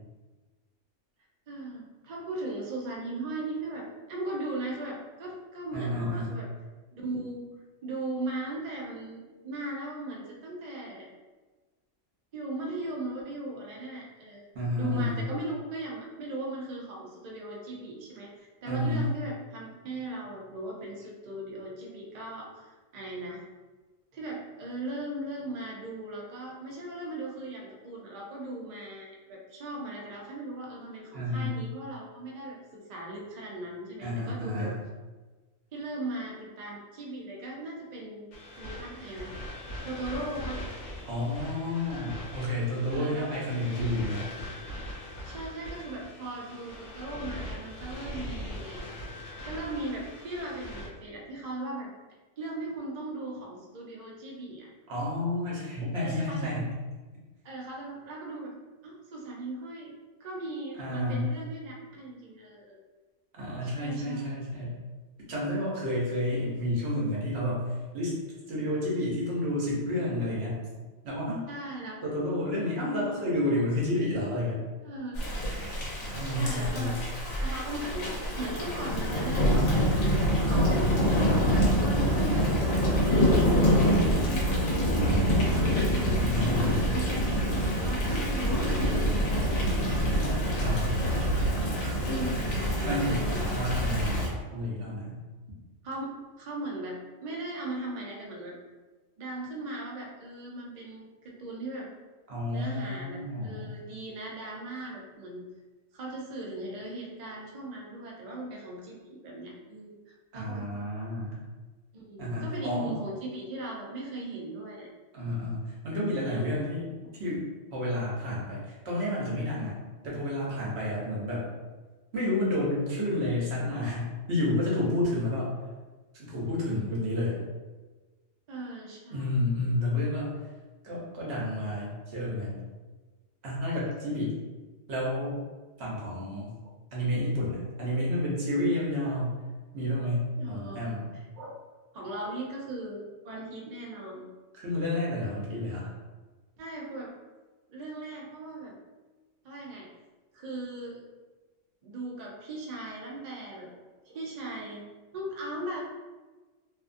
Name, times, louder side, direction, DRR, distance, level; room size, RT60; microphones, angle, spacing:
voice 1, 1.5-6.5 6.9-7.4 7.8-11.1 12.3-14.4 14.7-23.4 24.1-34.8 35.7-38.3 38.6-39.3 39.8-40.6 42.9-43.3 45.2-48.8 49.4-51.9 52.4-54.7 56.0-56.5 57.4-59.9 60.2-62.8 63.6-64.3 71.5-72.0 74.8-75.6 76.2-77.0 77.4-80.2 80.5-83.8 85.5-86.2 86.8-87.2 87.6-90.3 90.6-91.1 92.0-93.7 95.8-98.6 99.2-101.9 102.5-105.4 105.9-110.6 111.9-114.9 116.2-116.7 128.5-129.3 140.4-140.9 141.3-141.6 141.9-144.3 146.6-147.1 147.7-148.8 149.4-149.9 150.3-151.0 151.8-153.8 154.1-154.8 155.1-155.8, right 2 dB, 75° right, -2 dB, 0.3 m, -38 dB
voice 2, 5.7-6.4 14.5-15.2 18.7-19.1 31.1-31.5 34.0-34.8 41.0-44.3 54.9-56.7 60.8-61.3 63.3-64.7 65.3-67.6 67.9-68.1 68.5-70.6 71.0-71.4 72.0-74.7 75.5-75.8 76.1-77.0 86.2-86.8 90.6-91.0 92.9-94.2 94.5-95.2 102.3-103.7 110.3-111.4 112.2-112.9 115.1-116.9 117.2-117.4 117.7-119.8 120.0-121.5 122.1-125.5 126.1-127.4 129.1-130.3 130.8-132.6 133.4-134.4 134.9-135.4 135.8-136.6 136.9-139.4 139.7-141.1 144.5-145.9, left 1 dB, 55° right, -5 dB, 1.0 m, -30 dB
sound 1, 38.3-50.9, left 1 dB, 65° left, 1.0 m, -41 dB
Thunder / Rain, 75.2-94.3, equal, 85° left, 1.1 m, -26 dB
2.7 x 2.4 x 2.5 m, 1.3 s
omnidirectional pair, 1.4 m